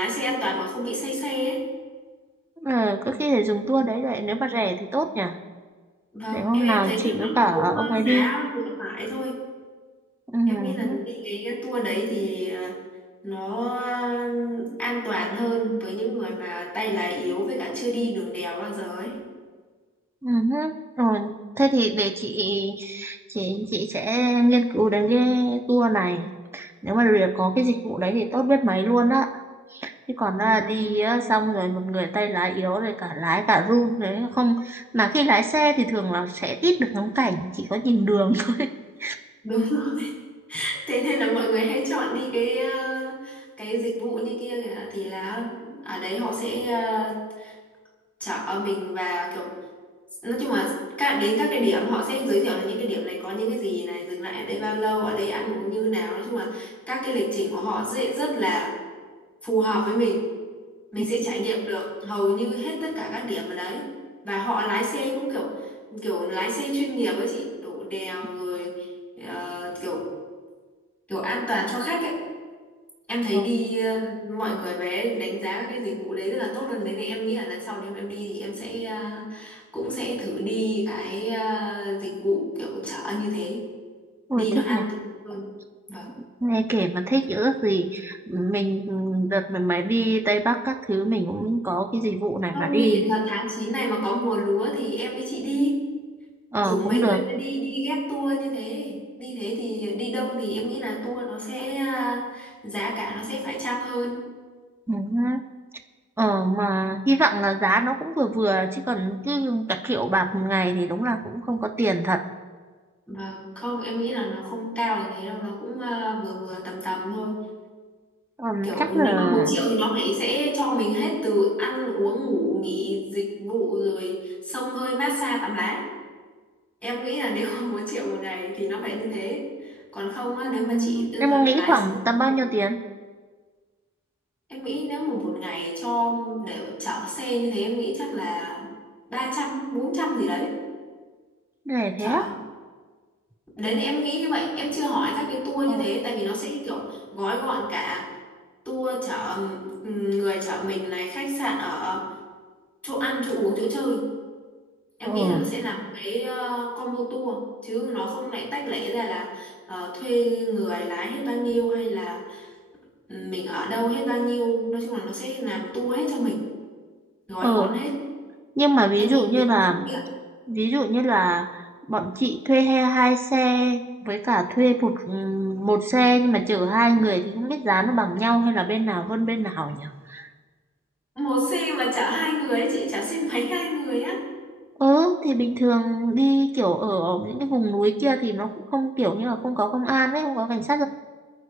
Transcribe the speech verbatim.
Lái xe an toàn mà không bị say xe ấy. Ờ, có khi phải dùng tour đấy vậy, nếu mà rẻ thì tốt nhỉ. Để Vâng, hôm em em nào thấy chị với cả nó cũng ông ấy đi. giá vừa phải thôi. Ừ. Em nghĩ là đi cái tour đấy thì ờ, nó an toàn hơn với những người mà tay lái yếu với cả chưa đi đường đèo bao giờ ấy. Ừ. Rồi, thế thì để chị chị chị sẽ nghiên cứu đến cái tour này. Nếu mà được có cái dịch vụ đấy thì tốt biết mấy luôn á. Chứ còn là đi á, xong rồi một người tay lái yếu rồi cả lái cả run đấy không, mà khi lái xe thì thường là sẽ ít được ngắm cảnh, chỉ có nhìn đường thôi. Đúng rồi. Thế nên là mọi người hay chọn đi cái ờ, cái dịch vụ như kia kìa, thì là ở đấy họ sẽ ờ, chở mình và kiểu nói chung là các đến các cái điểm họ sẽ giới thiệu là những cái điểm này có những cái gì này, dừng lại ở đây bao lâu, ở đây ăn uống như nào, nói chung là các cái lịch trình của họ sẽ rất là phù hợp với mình mình sẽ trải nghiệm được hầu như hết tất cả các điểm ở đấy. Và họ lái xe cũng kiểu kiểu lái xe chuyên nghiệp ấy chị, đổ đèo rồi ờ, kiểu kiểu an toàn cho khách ấy. Em thấy đi ờ, mọi người bé đánh giá cái dịch vụ đấy rất là tốt luôn đấy, nên em nghĩ là lần sau nếu em đi thì em sẽ ờ, cũng sẽ thử đi cái ờ, dịch vụ kiểu chợ như thế, Ôi đi nó thích nhỉ. an toàn hơn. Vâng. Nghe kể mà thích ước gì mình, đợt mình mới đi Tây Bắc các thứ mình cũng có cái dịch vụ này mà Không đi. thì là tháng chín này mà có mùa lúa thì em với chị đi, Ờ rủ cũng mấy được. người mà đi đi ghép tour như thế, đi thế thì đi đông thì em nghĩ là tour nó sẽ à, giá cả nó sẽ phải chăng hơn. Ừ. Ờ mà hy vọng là giá nó cũng vừa vừa, chứ còn cứ cả triệu bạc một ngày thì đúng là cũng không có tiền thật. Và không, em nghĩ là nó không cao như thế đâu, nó cũng à, vừa vừa tầm tầm thôi. Ờ, Kiểu chắc nếu mà là một triệu thì nó phải sẽ cho mình hết từ ăn uống ngủ nghỉ dịch vụ rồi xông hơi massage tắm lá. Em nghĩ là nếu mà một triệu một ngày thì nó phải như thế, còn không á, nếu mà chị đơn em thuần nghĩ lái khoảng tầm bao nhiêu tiền? em nghĩ nếu mà một ngày cho để chở xe như thế em nghĩ chắc là ba trăm bốn trăm gì đấy. Để thế á? Chở đấy em nghĩ như vậy, em chưa hỏi các cái tour Ờ. như thế tại vì nó sẽ kiểu gói gọn cả tour chở ừm, người chở mình này, khách sạn ở, chỗ ăn chỗ uống chỗ chơi, em nghĩ là nó Ờ. sẽ là một cái ờ, combo tour chứ nó không lại tách lẻ ra là ờ, thuê người lái hết bao nhiêu hay là mình ở đâu hết bao nhiêu, nói chung là nó sẽ làm tour hết cho mình, gói Ờ. gọn hết. Nhưng mà ví Em dụ nghĩ như thế cũng là tiện. ví dụ như là bọn chị thuê hai, hai xe với cả thuê một một xe nhưng mà chở hai người thì không biết giá nó bằng nhau hay là bên nào hơn bên nào nhỉ? Một xe mà chở hai người ấy, chị chở xe máy hai người á. Ừ thì bình thường đi kiểu ở những cái vùng núi kia thì nó cũng không kiểu như là không có công an ấy, không có cảnh sát giao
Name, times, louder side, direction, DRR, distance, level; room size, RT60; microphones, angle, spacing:
voice 1, 0.0-1.6 6.1-9.4 10.5-12.8 13.2-19.2 30.4-30.8 39.4-40.1 40.5-47.5 48.2-49.5 50.2-58.8 59.4-60.3 60.9-63.9 64.2-65.5 65.9-68.9 69.2-70.1 71.1-72.2 73.1-83.6 84.3-84.9 85.3-85.4 85.9-86.1 92.5-95.8 96.6-104.3 113.1-117.3 118.6-125.8 126.8-131.8 132.1-132.5 134.5-138.7 139.1-140.5 142.0-142.4 143.6-148.1 148.7-152.0 152.8-154.0 155.0-162.5 163.1-166.4 167.3-167.9 169.0-170.0 181.2-184.2, equal, 5° left, -4 dB, 4.2 m, -27 dB
voice 2, 2.6-5.3 6.3-8.3 10.3-11.0 20.2-29.4 29.7-38.7 39.0-39.2 61.0-61.1 68.2-68.3 73.3-73.5 84.3-84.9 86.2-93.0 96.5-97.2 104.9-105.4 106.2-112.2 118.4-119.5 130.4-132.8 141.7-142.3 145.7-145.8 155.0-155.5 167.4-167.8 168.6-169.9 170.5-180.3 184.8-190.9, right 1 dB, 10° right, 5 dB, 0.6 m, -23 dB
22.0 x 14.0 x 2.4 m, 1.4 s
head